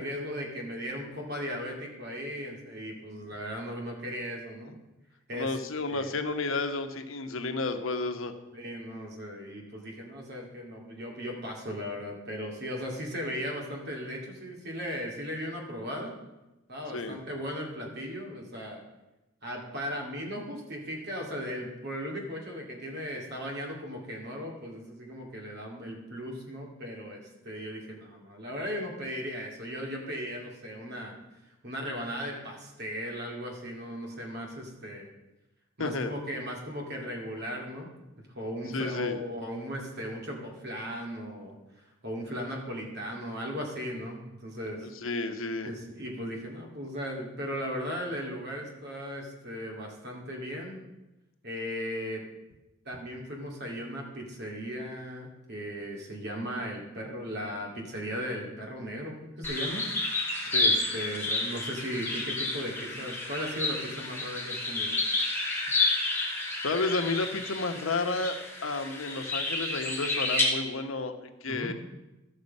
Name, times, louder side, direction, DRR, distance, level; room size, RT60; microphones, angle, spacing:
voice 1, 0.0-4.8 5.3-5.5 5.9-6.1 8.5-16.2 16.7-18.8 19.4-31.2 31.6-35.1 35.8-37.9 38.4-41.6 42.0-44.9 45.6-50.8 51.4-52.2 52.9-59.8 60.6-65.0 71.5-71.7, equal, 55° right, 0 dB, 2.3 m, -37 dB
voice 2, 5.3-8.3 16.9-17.2 35.8-36.1 38.7-39.2 45.0-45.7 60.4-60.8 66.6-71.7, left 3 dB, 90° left, 7 dB, 0.9 m, -31 dB
sound 1, 59.4-70.4, left 2 dB, 10° left, 2.3 m, -30 dB
13.5 x 6.5 x 5.3 m, 1.0 s
head